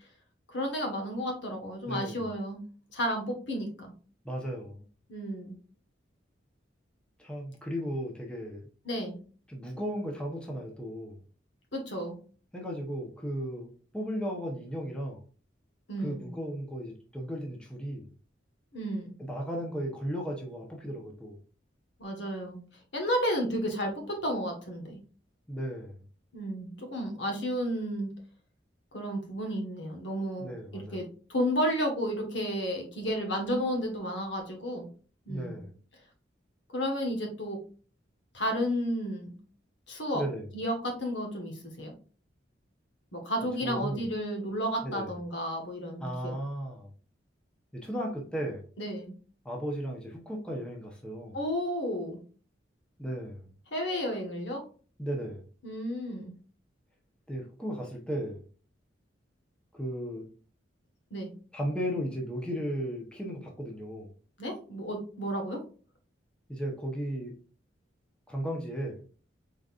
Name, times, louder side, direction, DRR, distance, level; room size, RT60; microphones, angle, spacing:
voice 1, 0.5-2.6 2.9-3.9 5.1-5.6 8.8-9.2 11.7-12.2 15.9-16.3 18.7-19.1 22.0-22.6 22.9-25.0 26.3-28.1 28.9-34.9 35.3-35.6 36.7-37.6 38.3-39.3 39.9-40.2 40.5-41.9 43.1-46.3 48.8-49.1 51.3-52.2 53.7-54.6 55.6-56.3 61.1-61.3 64.4-65.6, equal, 70° left, 2 dB, 1.5 m, -32 dB
voice 2, 1.9-2.2 4.2-4.8 7.2-8.7 9.5-11.2 12.5-15.2 16.0-18.1 19.3-21.4 25.5-26.0 30.4-31.1 35.3-35.8 40.1-40.4 43.6-44.0 44.8-45.1 46.0-46.9 47.7-48.6 49.4-51.4 53.0-53.5 55.0-55.4 57.3-58.4 59.7-60.3 61.5-64.1 66.5-67.3 68.3-69.0, equal, 5° left, -1 dB, 0.9 m, -35 dB
5.2 x 3.9 x 2.5 m, 0.39 s
head